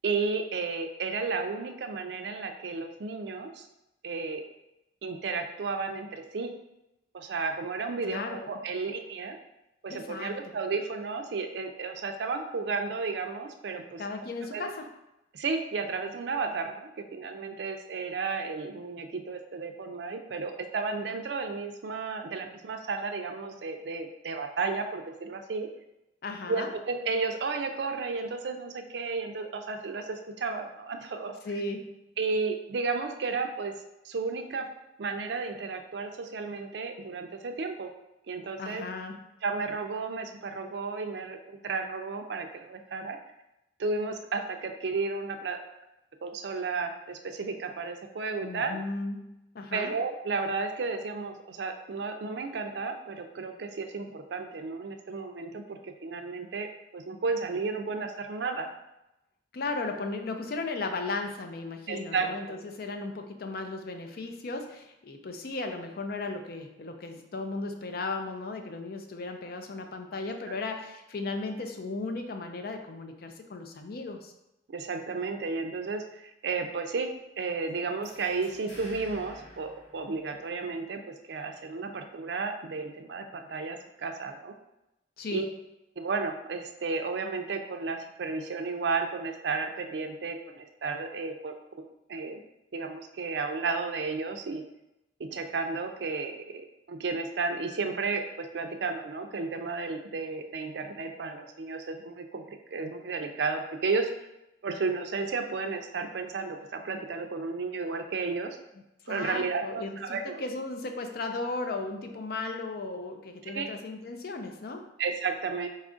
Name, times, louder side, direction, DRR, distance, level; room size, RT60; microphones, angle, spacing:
voice 1, 0.0-3.7 4.0-4.4 5.0-6.5 7.1-9.4 9.8-14.0 14.5-14.6 15.3-25.7 26.5-31.3 32.2-33.7 34.0-34.7 35.0-37.9 38.3-38.8 39.4-43.2 43.8-45.6 46.2-48.8 49.7-56.7 56.9-58.7 61.9-62.3 74.7-77.1 77.4-81.0 81.3-84.5 85.3-85.5 86.0-91.5 92.1-92.4 92.7-94.6 95.3-104.1 104.6-108.6 109.1-110.4 113.4-113.7 115.0-115.7, right 4 dB, 75° right, 6 dB, 0.4 m, -33 dB
voice 2, 8.0-8.4 9.9-10.4 14.0-14.9 26.2-26.7 31.4-31.9 38.6-39.2 48.4-50.0 59.5-74.3 85.2-85.5 109.0-114.9, left 3 dB, 55° left, 5 dB, 0.4 m, -36 dB
sound 1, 78.0-80.7, equal, 80° left, 1.2 m, -50 dB
4.2 x 2.4 x 3.7 m, 0.90 s
head